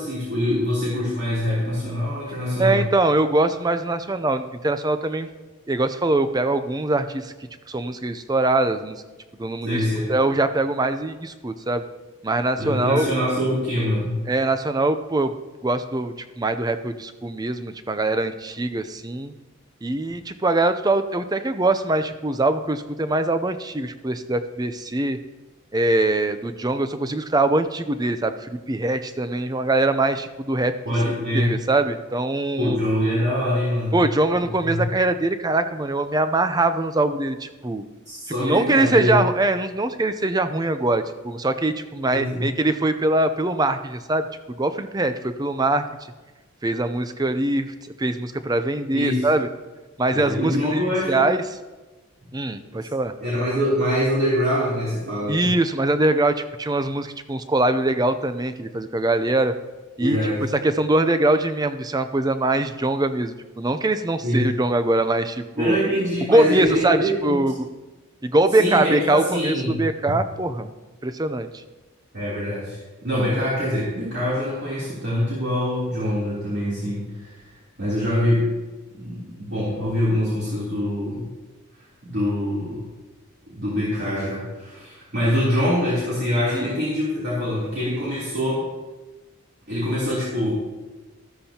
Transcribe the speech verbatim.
assim, tipo, e você curte mais rap nacional ou É, internacional? então, eu gosto mais do nacional. Internacional também, igual você falou, eu pego alguns artistas que, tipo, são músicas estouradas, músicas, tipo, todo mundo Sei, escuta, sei. eu já pego mais e escuto, sabe? Mas E nacional, nacional você ouve o quê, mano? é, nacional, pô, eu gosto do, tipo, mais do rap old school mesmo, tipo, a galera antiga, assim. E, tipo, a galera atual eu até que gosto, mas, tipo, os álbuns que eu escuto é mais álbum antigo, tipo, esse do F B C, é, do Djonga, eu só consigo escutar álbum antigo dele, sabe? Felipe Ret também, uma galera mais, tipo, do rap que Pode sempre teve, crer. sabe? O Então, Djonga é da hora, hein, pô, o mano? Djonga no começo da carreira dele, caraca, mano, eu me amarrava nos álbuns dele, tipo, tipo, Só não que ele metade, seja, né? é, não, não que ele seja ruim agora, tipo, só que, tipo, mais, meio que ele foi pela, pelo marketing, sabe? Tipo, igual o Felipe Ret, foi pelo marketing, fez a música ali, fez música pra vender, Isso. sabe? Mas as O músicas Djonga eu acho iniciais, hum, pode falar. era mais, mais underground, né? Você fala, né? Isso, mas underground, tipo, tinha umas músicas, tipo, uns collabs legal também, que ele fazia com a galera. E, tipo, essa Verdade. questão do underground mesmo, de ser uma coisa mais Djonga mesmo. Tipo, não que ele não seja o Sim. Djonga agora, mas, Eu não tipo, o entendi, mas começo, ele, sabe? ele. Tipo, igual o Sim, B K. é tipo B K, o começo do assim. B K, porra, impressionante. É verdade. Não, B K, quer dizer, B K eu já não conheço tanto igual o Djonga também, assim. Mas eu já ouvi. Bom, ouvi algumas músicas do, do, do B K já. Mas o Djonga, tipo assim, eu acho que eu entendi o que você tá falando. Porque ele começou. Ele começou, tipo.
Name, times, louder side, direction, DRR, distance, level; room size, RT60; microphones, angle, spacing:
voice 1, 0.0-2.8 9.6-10.1 12.6-14.2 30.8-31.5 32.6-34.0 34.6-34.8 38.0-39.2 42.1-42.5 48.9-49.3 50.1-51.3 53.2-55.5 60.0-60.5 64.2-64.5 65.5-67.4 68.6-69.8 72.1-77.5 77.8-78.5 79.0-81.3 82.0-82.8 83.5-88.6 89.7-90.6, equal, 50° right, -9 dB, 3.2 m, -24 dB
voice 2, 2.6-5.3 5.7-7.3 7.7-9.0 9.4-9.8 10.1-11.8 12.2-13.1 14.3-15.3 15.6-19.3 19.8-25.2 25.7-30.7 31.3-32.8 33.9-37.8 38.4-45.8 46.6-47.7 48.0-49.5 50.0-51.4 52.3-53.1 55.3-59.6 60.0-60.2 60.5-65.8 66.3-67.7 68.2-70.7 71.0-71.5 86.5-86.7, right 2 dB, 15° right, 10 dB, 0.5 m, -22 dB
13.5 x 13.5 x 2.9 m, 1.2 s
head